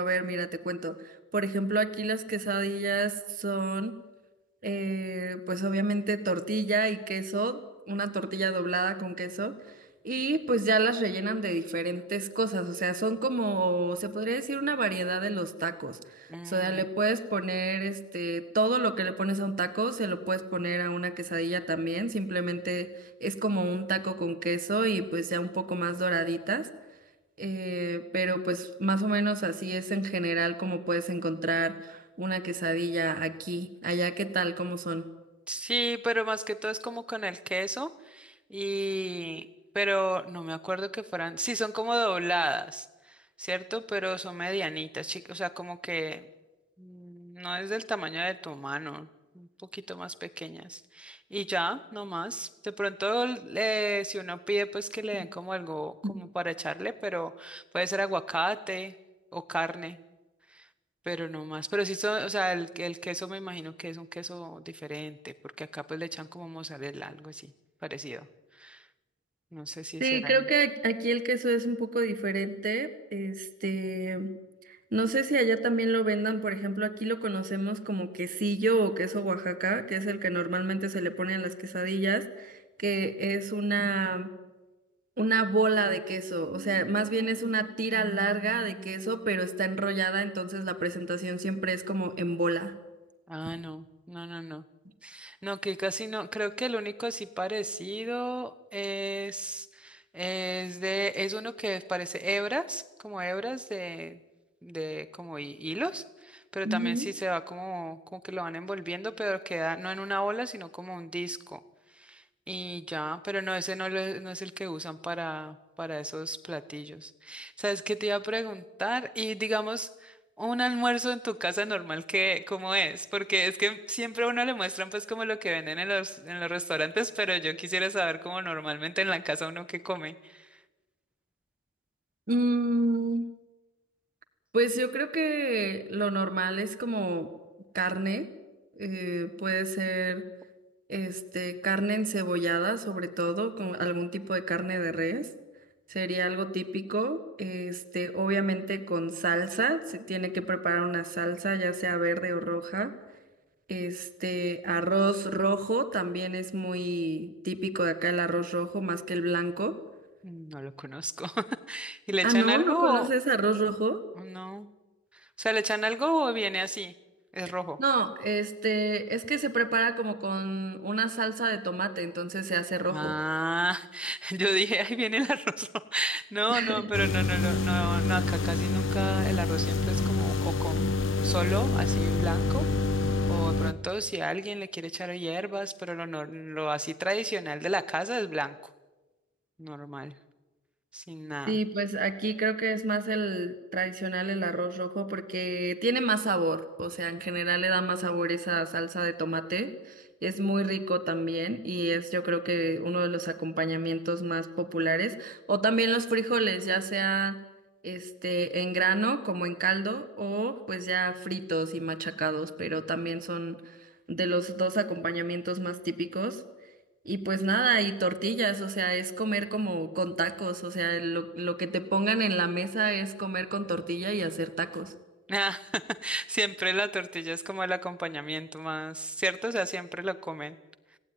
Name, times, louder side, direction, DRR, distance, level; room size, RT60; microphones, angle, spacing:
voice 1, 0.0-3.9 4.6-7.6 7.9-9.5 10.0-26.7 27.4-35.1 56.0-56.1 70.0-74.3 74.9-84.3 85.2-92.7 106.6-107.1 132.3-133.3 134.5-137.3 137.7-138.3 138.8-140.2 140.9-145.3 145.9-153.0 153.7-159.7 162.2-164.0 167.8-173.1 176.5-176.9 191.5-199.7 200.2-207.4 207.8-213.8 214.1-216.4 217.0-224.9, right 3 dB, 45° right, 11 dB, 1.5 m, -29 dB
voice 2, 16.3-16.8 35.5-39.5 39.7-46.2 46.8-49.1 49.3-58.9 59.3-60.0 60.5-60.6 61.1-67.5 67.8-68.3 68.6-68.8 69.5-70.3 93.3-94.6 95.0-104.2 104.6-111.6 112.0-130.5 160.2-163.1 164.2-164.7 165.4-166.9 167.3-167.8 172.9-180.9 181.2-188.5 189.6-190.1 190.9-191.6 225.3-230.5, right 1 dB, 5° right, 12 dB, 1.0 m, -32 dB
sound 1, 85.7-90.4, right 1 dB, 60° right, 1.3 m, -45 dB
sound 2, 176.9-183.7, left 3 dB, 75° left, 1.1 m, -27 dB
26.0 x 18.0 x 9.5 m, 1.1 s
head